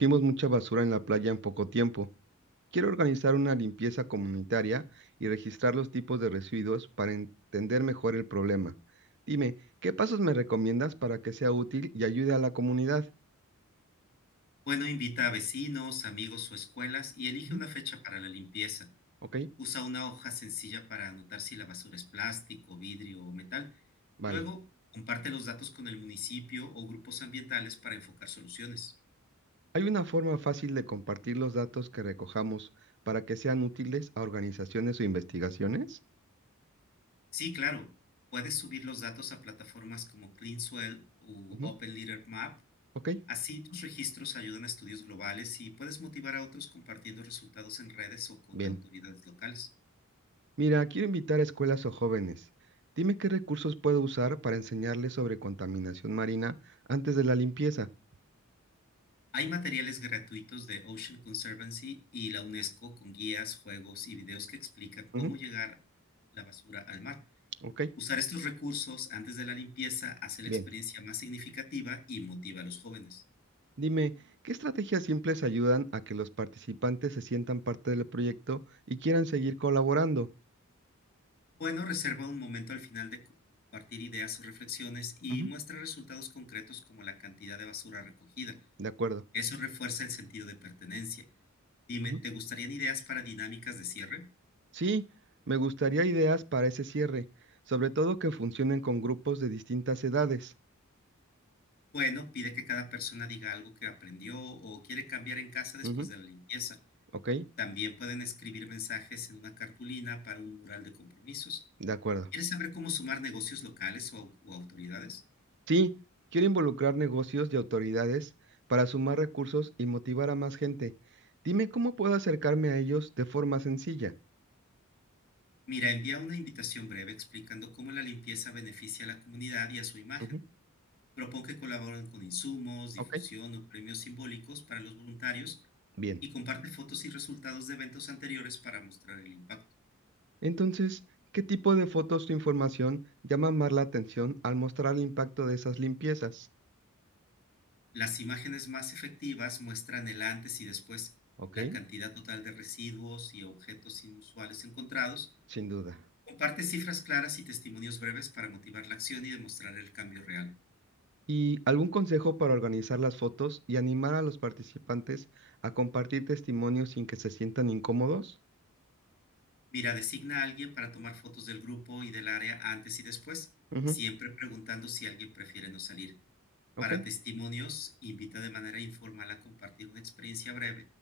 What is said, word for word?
Vimos mucha basura en la playa en poco tiempo. Quiero organizar una limpieza comunitaria y registrar los tipos de residuos para entender mejor el problema. Dime, ¿qué pasos me recomiendas para que sea útil y ayude a la comunidad? Bueno, invita a vecinos, amigos o escuelas y elige una fecha para la limpieza. ¿Ok? Usa una hoja sencilla para anotar si la basura es plástico, vidrio o metal. Vale. Luego, comparte los datos con el municipio o grupos ambientales para enfocar soluciones. ¿Hay una forma fácil de compartir los datos que recojamos para que sean útiles a organizaciones o investigaciones? Sí, claro. Puedes subir los datos a plataformas como CleanSwell u Ujú. Open Litter Map. ¿Ok? Así tus registros ayudan a estudios globales y puedes motivar a otros compartiendo resultados en redes o con Bien. autoridades locales. Mira, quiero invitar a escuelas o jóvenes. Dime qué recursos puedo usar para enseñarles sobre contaminación marina antes de la limpieza. Hay materiales gratuitos de Ocean Conservancy y la UNESCO con guías, juegos y videos que explican cómo Ujú. llegar la basura al mar. ¿Ok? Usar estos recursos antes de la limpieza hace la Bien. experiencia más significativa y motiva a los jóvenes. Dime, ¿qué estrategias simples ayudan a que los participantes se sientan parte del proyecto y quieran seguir colaborando? Bueno, reserva un momento al final de compartir ideas o reflexiones y Ujú. muestra resultados concretos como la cantidad de basura recogida. De acuerdo. Eso refuerza el sentido de pertenencia. Dime, Ujú. ¿te gustarían ideas para dinámicas de cierre? Sí, me gustaría ideas para ese cierre, sobre todo que funcionen con grupos de distintas edades. Bueno, pide que cada persona diga algo que aprendió o quiere cambiar en casa después Ujú. de la limpieza. ¿Ok? También pueden escribir mensajes en una cartulina para un mural de compromisos. De acuerdo. ¿Quieres saber cómo sumar negocios locales o, au- o autoridades? Sí, quiero involucrar negocios y autoridades para sumar recursos y motivar a más gente. Dime cómo puedo acercarme a ellos de forma sencilla. Mira, envía una invitación breve explicando cómo la limpieza beneficia a la comunidad y a su Ujú. imagen. Propón que colaboren con insumos, ¿Ok? difusión o premios simbólicos para los voluntarios Bien. y comparte fotos y resultados de eventos anteriores para mostrar el impacto. Entonces, ¿qué tipo de fotos o información llama más la atención al mostrar el impacto de esas limpiezas? Las imágenes más efectivas muestran el antes y después, ¿Ok? la cantidad total de residuos y objetos inusuales encontrados. Sin duda. Comparte cifras claras y testimonios breves para motivar la acción y demostrar el cambio real. ¿Y algún consejo para organizar las fotos y animar a los participantes a compartir testimonios sin que se sientan incómodos? Mira, designa a alguien para tomar fotos del grupo y del área antes y después, Ujú. siempre preguntando si alguien prefiere no salir. ¿Ok? Para testimonios, invita de manera informal a compartir una experiencia breve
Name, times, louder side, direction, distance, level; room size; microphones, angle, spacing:
voice 1, 0.0-2.1 2.7-4.8 5.2-7.3 7.5-8.7 9.3-9.5 9.8-13.0 17.5-17.6 19.3-19.5 24.2-24.4 29.7-32.7 33.1-36.0 41.6-41.7 43.0-43.2 48.5-48.8 50.6-52.4 53.0-56.6 56.9-57.9 65.1-65.3 67.6-67.9 70.5-70.6 73.8-74.1 74.4-78.6 78.9-80.3 85.3-85.5 88.8-89.2 92.1-92.2 94.7-95.0 95.5-97.2 97.7-100.5 105.8-106.1 107.2-107.5 111.8-112.3 115.7-115.9 116.3-118.3 118.7-120.9 121.4-124.1 130.3-130.4 133.1-133.2 136.0-136.2 140.4-141.0 141.3-143.0 143.3-146.5 151.4-151.8 155.5-156.0 161.3-165.2 165.8-168.3 173.7-174.0 176.9-177.0, right 3 dB, 55° right, 0.8 m, -30 dB
voice 2, 14.7-18.9 19.6-23.7 24.3-24.6 24.9-28.9 37.3-37.9 38.3-42.5 43.3-49.7 59.3-65.8 66.3-67.2 68.0-73.2 81.5-83.2 83.7-88.6 89.3-91.3 91.9-94.3 101.9-106.8 107.6-111.6 112.3-115.2 125.7-130.4 131.2-135.6 136.2-139.6 147.9-151.1 151.5-155.3 156.3-160.5 169.7-173.5 173.9-176.1 176.8-180.8, left 5 dB, 45° left, 2.2 m, -39 dB
13.0 x 6.0 x 7.1 m
head